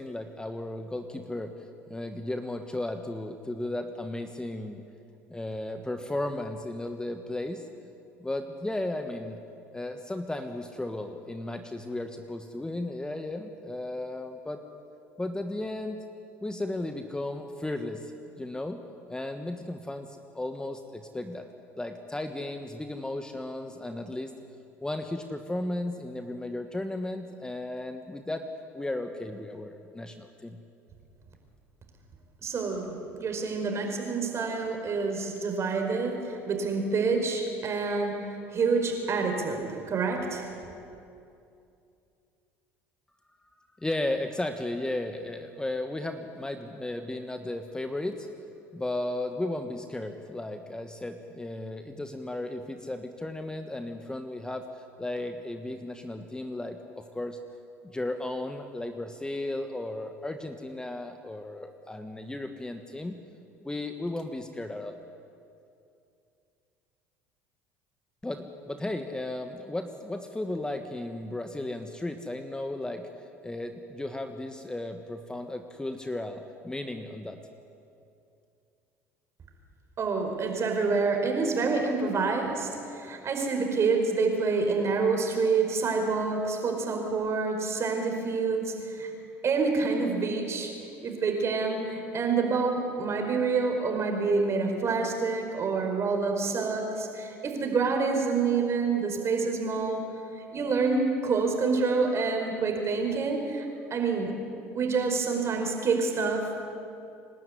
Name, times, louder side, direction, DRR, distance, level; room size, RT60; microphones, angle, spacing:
voice 1, 0.0-1.5 1.9-4.8 5.3-7.7 8.2-9.4 9.7-14.6 15.2-16.0 16.4-18.1 18.4-18.8 19.1-21.5 21.8-24.3 24.8-28.4 28.7-30.6 43.8-48.3 48.7-57.4 57.8-63.2 63.6-65.0 68.2-73.1 73.4-77.4, left 1 dB, 10° left, 6 dB, 1.4 m, -35 dB
voice 2, 32.4-40.5 80.0-89.1 89.4-90.7 91.0-100.0 100.5-104.3 104.7-106.5, right 4 dB, 40° right, 3 dB, 5.1 m, -27 dB
27.0 x 12.0 x 9.8 m, 2.6 s
hypercardioid pair, 70°, 7 cm